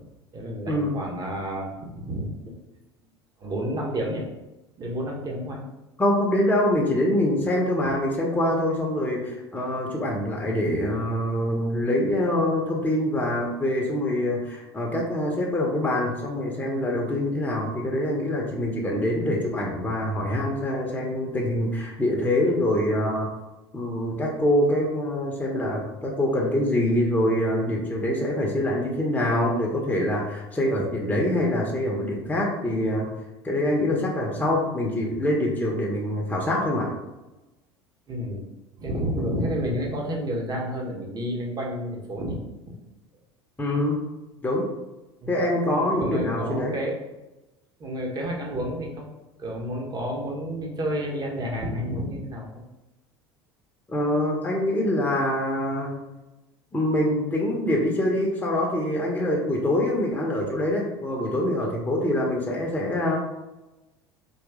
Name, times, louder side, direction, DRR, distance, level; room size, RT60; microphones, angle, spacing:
voice 1, 0.3-2.3 3.4-4.2 4.8-5.6 38.1-38.5 38.8-42.4 45.2-45.3 45.7-47.0 47.8-49.1 49.4-52.6, equal, 30° right, -1 dB, 1.2 m, -30 dB
voice 2, 6.0-23.3 23.7-33.1 33.4-36.9 43.6-44.0 44.4-44.7 45.3-46.8 53.9-55.9 56.7-63.2, left 1 dB, 10° left, -1 dB, 0.9 m, -25 dB
4.1 x 3.1 x 3.6 m, 1.0 s
figure-of-eight pair, 70°, 14 cm